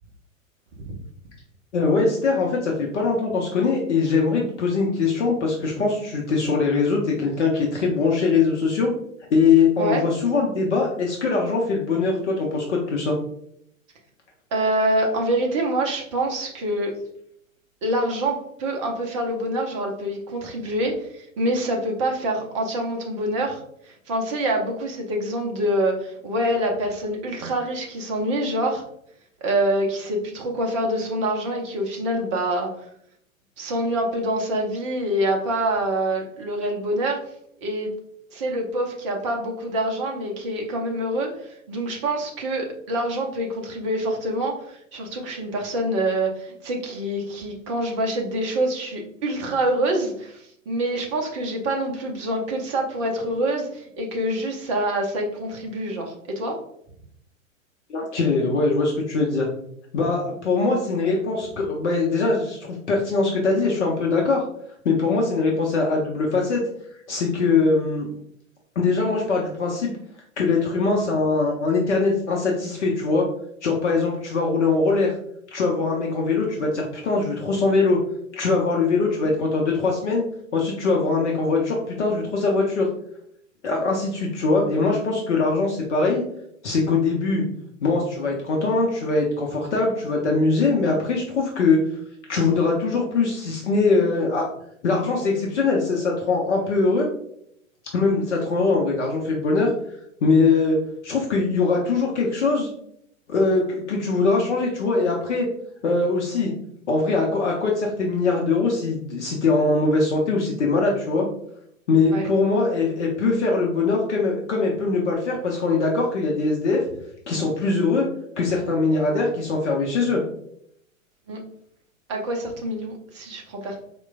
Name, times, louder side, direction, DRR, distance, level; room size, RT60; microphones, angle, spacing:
voice 1, 1.7-8.9 9.3-13.2 57.9-59.5 59.9-64.4 64.8-66.6 67.1-68.1 68.8-69.9 70.4-73.3 73.6-75.1 75.5-78.0 78.3-80.2 80.5-82.9 83.6-86.2 86.6-87.4 87.8-91.8 92.3-94.5 94.8-97.1 97.9-99.7 100.2-100.8 101.0-102.7 103.3-105.5 105.8-106.5 106.9-111.3 111.9-116.8 117.3-118.1 118.4-120.2, left 4 dB, 60° left, -1 dB, 0.7 m, -22 dB
voice 2, 14.5-16.9 17.8-23.6 24.1-28.8 29.4-32.7 33.6-37.2 37.6-37.9 38.3-56.6 112.1-112.3 121.3-121.4 122.1-123.8, right 1 dB, 25° right, 1 dB, 0.4 m, -26 dB
4.3 x 2.2 x 2.3 m, 0.72 s
figure-of-eight pair, 105°, 41 cm